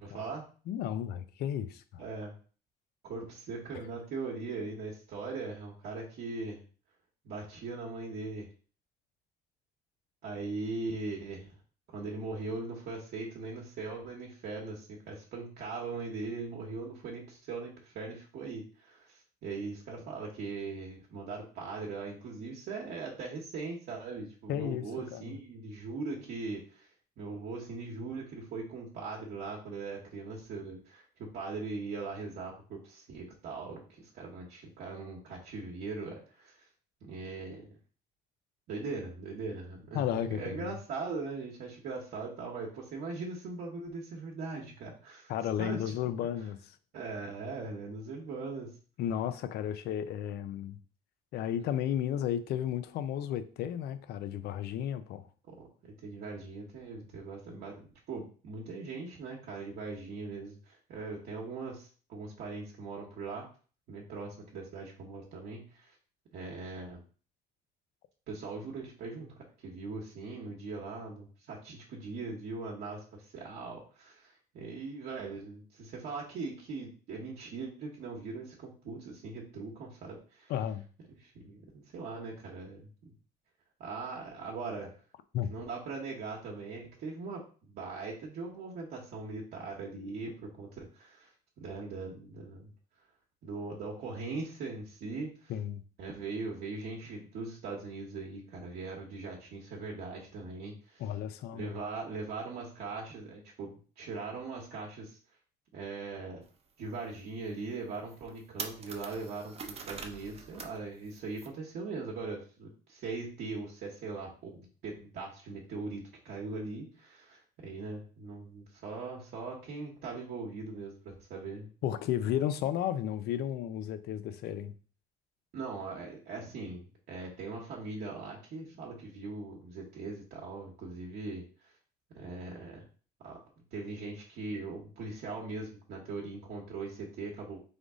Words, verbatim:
Pra falar? Não, velho, que é isso, cara? É, corpo seco, na teoria e na história, é um cara que batia na mãe dele. Aí, quando ele morreu, ele não foi aceito nem no céu, nem no inferno, assim. O cara espancava a mãe dele, ele morreu, não foi nem pro céu, nem pro inferno e ficou aí. E aí os caras falam que mandaram o padre lá. Inclusive, isso é até recente, sabe? Tipo, Que é meu avô, isso, cara? assim, ele jura que. Meu avô, assim, ele jura que ele foi com um padre lá quando ele era criança, que o padre ia lá rezar pro corpo seco e tal, que os caras mantinham o cara num cativeiro, velho. É. Doideira, doideira. Caraca, É, é cara. engraçado, né? A gente acha engraçado e tal, mas, pô, você imagina se um bagulho desse é verdade, cara. Cara, Sabe? lendas Tipo, urbanas. é, lendas urbanas. Nossa, cara, eu achei. É... é aí também em Minas aí teve muito famoso o E T, né, cara, de Varginha, pô. Pô, E T de Varginha teve, teve bastante, ba- tipo, muita gente, né, cara, de Varginha mesmo. É, eu tenho algumas, alguns parentes que moram por lá, bem próximo aqui da cidade que eu moro também. É, o pessoal jura de pé junto, cara, que viu, assim, no dia lá, no fatídico dia, viu a nave espacial. E aí, velho, se você falar que, que é mentira, que não viram, eles ficam putos, assim, retrucam, sabe? Aham. Enfim, sei lá, né, cara. Ah, agora, o que não dá pra negar também é que teve uma baita de uma movimentação militar ali por conta da, da, da, do- da ocorrência em si, Sim. né? Veio, veio gente dos Estados Unidos aí, cara, vieram de jatinho, isso é verdade também. Olha só, mano. Levar, levaram umas caixas, é, tipo, tiraram umas caixas é, de Varginha ali, levaram pra Unicamp, de lá levaram para os Estados Unidos, sei lá, isso aí aconteceu mesmo. Agora, se é E T ou se é, sei lá, pô, um pedaço de meteorito que caiu ali, aí, né, não, só, só quem estava envolvido mesmo pra saber. Porque viram só nove, não viram os E Tês descerem. Não, é, é assim, é, tem uma família lá que fala que viu os E Ts e tal, inclusive. É, a- teve gente que o policial mesmo, na teoria, encontrou esse E T, acabou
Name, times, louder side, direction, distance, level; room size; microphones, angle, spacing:
voice 1, 0.0-0.5 2.0-2.4 3.0-6.6 7.2-8.5 10.2-11.5 11.9-26.9 27.2-36.7 37.0-37.7 38.7-45.3 45.6-45.9 46.9-48.8 55.5-63.5 63.9-65.9 66.3-67.0 68.3-80.5 81.2-83.1 83.8-85.0 85.5-91.3 91.6-92.7 93.4-95.5 96.0-101.1 101.5-105.2 105.7-106.4 106.8-121.7 125.5-126.8 127.1-131.7 132.1-132.8 133.2-133.4 133.7-137.6, right 3 dB, 70° right, 1.1 m, -40 dB
voice 2, 0.7-2.0 24.5-25.3 39.9-40.8 45.3-46.7 49.0-50.8 51.3-55.3 80.5-80.9 85.3-85.5 95.5-95.8 101.0-101.7 121.8-124.7, left 10 dB, 75° left, 0.5 m, -33 dB
sound 1, 106.5-106.6 107.1-107.2 107.7-107.8 108.1-110.8 111.0-111.5, right 5 dB, 35° right, 0.7 m, -43 dB
3.9 x 3.5 x 3.6 m
cardioid pair, 110°, 17 cm